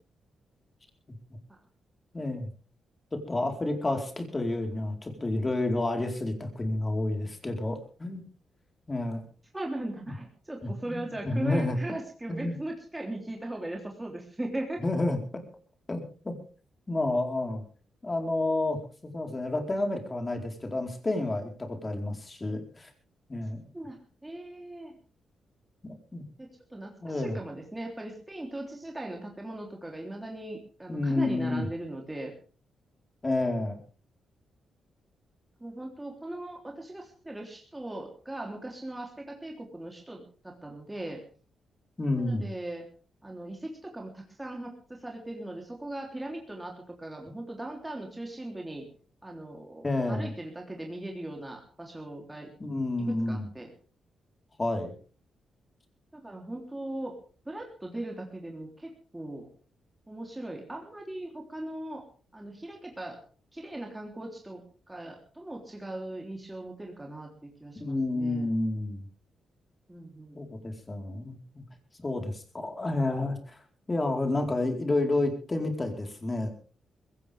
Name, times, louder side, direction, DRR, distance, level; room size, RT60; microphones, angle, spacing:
voice 1, 2.1-2.5 3.3-8.2 8.9-9.2 10.6-11.8 12.3-12.6 14.8-15.2 15.9-16.3 16.9-17.6 18.0-22.9 23.3-23.7 25.8-26.2 27.0-27.3 30.9-31.7 33.2-33.8 42.0-42.5 49.8-50.3 52.6-53.5 54.6-54.9 67.8-69.0 70.3-71.6 72.0-73.6 73.9-76.5, left 2 dB, 25° left, 4 dB, 4.4 m, -30 dB
voice 2, 9.5-14.8 23.7-25.0 26.4-32.3 35.6-41.2 42.2-42.9 43.2-48.9 49.2-52.5 53.1-53.7 56.1-57.1 57.5-59.5 60.1-62.0 62.3-63.2 63.5-68.5 69.9-70.4, right 1 dB, 10° right, 1 dB, 3.5 m, -39 dB
21.0 x 17.5 x 3.6 m, 0.39 s
cardioid pair, 90°, 0 cm